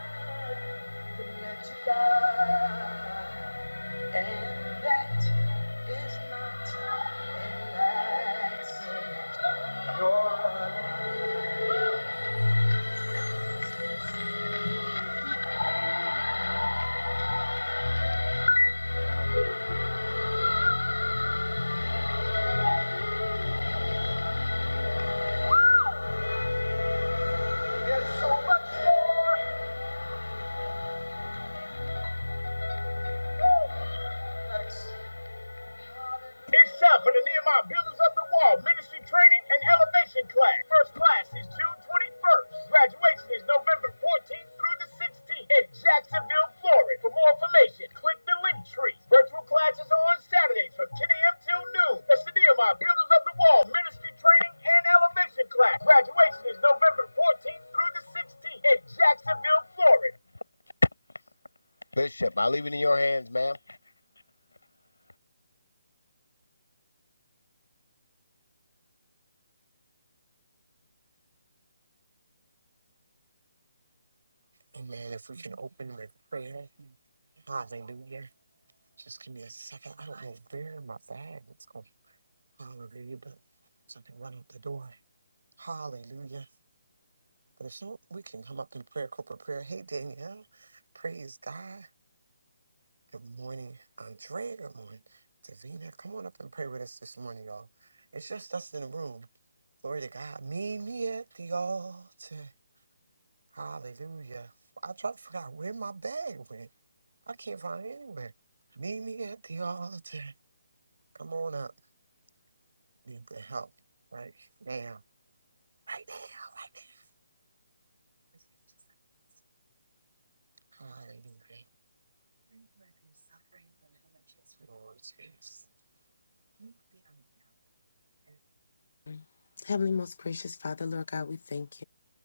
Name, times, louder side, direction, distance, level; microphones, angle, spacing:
voice 1, 0.0-60.2 61.9-63.8, left 2 dB, 85° left, 5.9 m, -25 dB
voice 2, 74.7-76.9 77.5-78.3 79.0-82.2 82.6-83.4 83.9-85.0 85.6-86.5 87.6-91.9 93.1-99.3 99.8-102.5 103.5-104.5 104.8-106.7 107.3-108.3 108.7-110.3 111.1-111.7 113.0-113.7 114.1-115.0 115.9-117.0 120.7-121.6 122.5-124.2 124.6-125.6 126.6-127.2 128.3-128.4, right 4 dB, 70° right, 6.8 m, -40 dB
voice 3, 129.6-131.8, left 5 dB, 60° left, 2.2 m, -33 dB
figure-of-eight pair, 145°, 0 cm